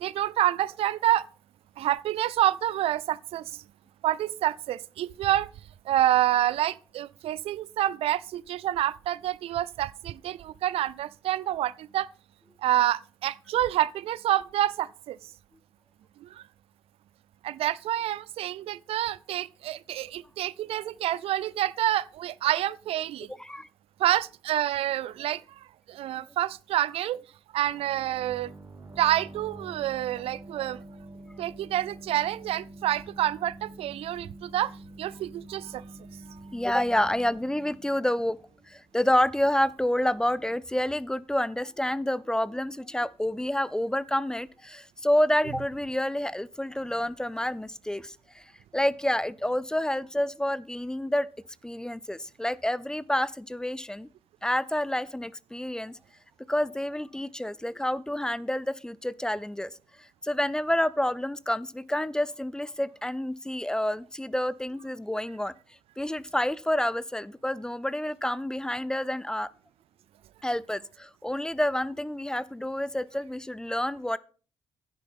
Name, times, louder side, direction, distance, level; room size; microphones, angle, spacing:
voice 1, 0.0-1.3 1.8-3.6 4.0-5.5 5.9-12.1 12.6-15.2 16.2-16.4 17.4-23.3 24.0-25.4 25.9-27.2 27.5-28.5 29.0-30.8 31.4-34.7 35.0-35.8, right 13 dB, 75° right, 0.4 m, -27 dB
sound 1, 27.6-39.1, right 1 dB, 35° right, 4.3 m, -47 dB
voice 2, 36.5-38.4 38.7-51.3 51.6-54.1 54.4-56.0 56.5-59.7 60.0-65.5 66.0-69.5 70.4-74.2, left 1 dB, 5° left, 0.4 m, -28 dB
11.0 x 9.9 x 3.6 m
cardioid pair, 90°, 10 cm